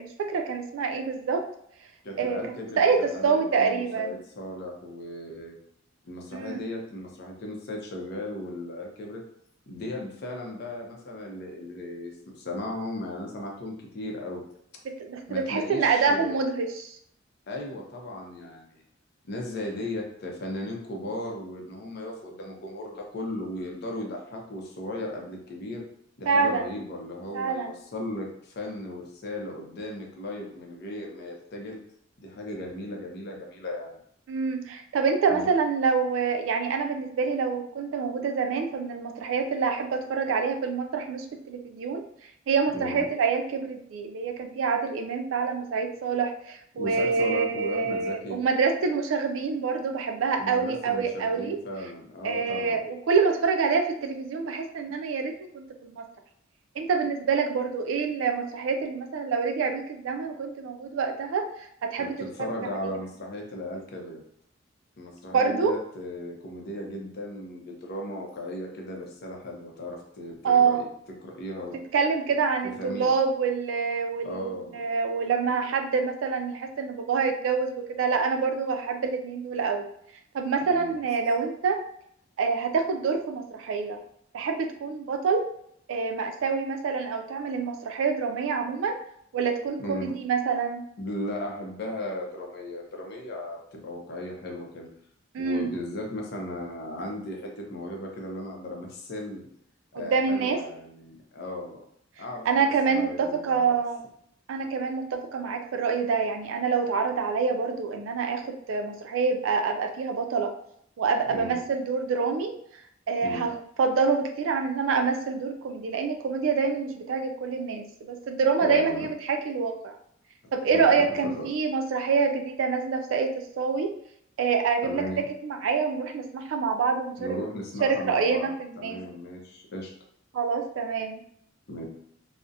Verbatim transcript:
مش فاكرة كان اسمها إيه بالضبط، كانت آآ كانت في ساقية بتبقى الصاوي تقريبًا. وسعيد صالح والمسرحية إمم. ديّة المسرحيتين والسيد شغال والعيال كبرت، ديّة فعلًا بقى مثلًا اللي اللي س سمعهم يعني أنا سمعتهم كتير أوي، بت بس ما بتحس إن تلاقيش أدائهم مدهش. أيوه طبعًا، يعني ناس زي ديّة فنانين كبار وإن هم يقفوا قدّام الجمهور ده كلّه ويقدروا يضحّكوا الصغير قبل الكبير، دي حاجة فعلًا، رهيبة، اللي هو فعلًا. يوصّل لِك فَن ورسالة قدّامِك live من غير ما يرتجل، دي حاجة جميلة، جميلة، جميلة يعني. إمم. طَب أنت إمم. مثلًا لو يعني أنا بالنسبة لي لو كنت موجودة زمان، فمن المسرحيات اللي هاحب أتفرّج عليها في المسرح مش في التلفزيون، هي مسرحية إمم. العيال كبرت دي، اللي هي كان فيها عادل إمام فعلًا وسعيد صالح و وسعيد صالح وأحمد زكي. ومدرسة المشاغبين برضه باحبها أوي، ومدرسة أوي، المشاغبين أوي. فعلًا، آه آآ طبعًا. وكل ما أتفرّج عليها في التلفزيون باحس إن أنا يا ريتني كنت في المسرح. أنت بالنسبة لك برضه إيه المسرحيات اللي مثلًا لو رجع بيك الزمن وكنت موجود وقتها هتحب كنت تتفرّج اتفرّج على عليها؟ مسرحية العيال كبرت. المسرحية برضه؟ ديّة كوميدية جدًا بدراما واقعية كده برسالة حلوة، تعرف ت تقرأي آه. تقرأيها بتتكلم كده عن وتفهميها. الطلاب وال وال آه. ولمّا حد مثلًا يحس إن باباه هيتجوّز وكده، لأ أنا برضه هاحب الاتنين دول أوي. طَب مثلًا إمم. لو أنت آآ هتاخد دور في مسرحية، تحب تكون بطل آآ مأساوي مثلًا أو تعمل المسرحية درامية عمومًا والّا تكون إمم. كوميدي مثلًا؟ لأ أحبها درامية، درامية بتبقى واقعية حلوة كده، إمم. وبالذات مثلًا عندي حتّة موهبة كده اللي أنا أقدر أمثّل آآ قدّام حلوة الناس؟ يعني آه، أعرف أنا أمثّل كمان على متّفقة المسرح. أنا كمان متّفقة معاك في الرأي ده، يعني أنا لو اتعرض عليَّ برضه إن أنا آخد مسرحية يبقى أبقى فيها بطلة وأبقى إمم. بامثّل دور درامي، آآ إمم. هافضّله بكتير عن إن أنا أمثّل دور كوميدي، لإن الكوميديا دايمًا مش بتعجب كل الناس، بس الدراما آه دايمًا هي طبعًا. بتحاكي الواقع. طَب إيه رأيك كان ف في مسرحية جديدة نازلة في ساقية الصاوي، آآ أجيب لك تمام. تيكت معايا ونروح نسمعها مع بعض ونشارك نروح نشارك نسمعها مع رأينا بعض، في الناس. تمام ماشي، قشطة. خلاص تمام. م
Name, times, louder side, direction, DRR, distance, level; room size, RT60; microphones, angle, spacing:
voice 1, 0.0-1.5 2.2-2.4 2.8-4.2 6.3-6.6 14.9-16.9 26.3-26.6 27.3-27.7 34.3-42.0 42.5-51.6 52.2-56.1 56.8-62.1 62.8-62.9 65.3-65.7 70.4-70.9 71.9-77.7 78.0-79.9 80.3-81.8 82.4-84.0 84.3-85.4 85.9-89.0 89.3-90.8 95.3-95.7 99.9-100.6 102.5-104.0 104.5-110.5 111.0-112.5 113.1-119.9 120.5-123.9 124.4-125.0 125.4-127.4 127.8-129.0 130.3-131.2, right 5 dB, 90° right, 6 dB, 0.3 m, -26 dB
voice 2, 2.0-5.6 6.0-9.2 9.7-14.4 15.3-16.4 17.5-18.8 19.3-25.8 26.2-31.8 32.2-34.0 35.3-35.5 42.7-43.0 46.7-48.4 50.4-52.8 62.0-64.2 65.0-70.8 71.2-71.7 72.8-73.1 74.2-74.8 80.6-80.9 89.8-90.1 91.0-94.9 95.4-99.5 99.9-101.8 102.2-103.7 111.3-111.6 113.2-113.5 118.6-119.1 120.4-121.5 124.8-125.2 127.2-128.5 128.8-129.9 131.7-131.9, left 1 dB, 55° left, 0 dB, 0.5 m, -36 dB
2.4 x 2.0 x 2.6 m, 0.69 s
head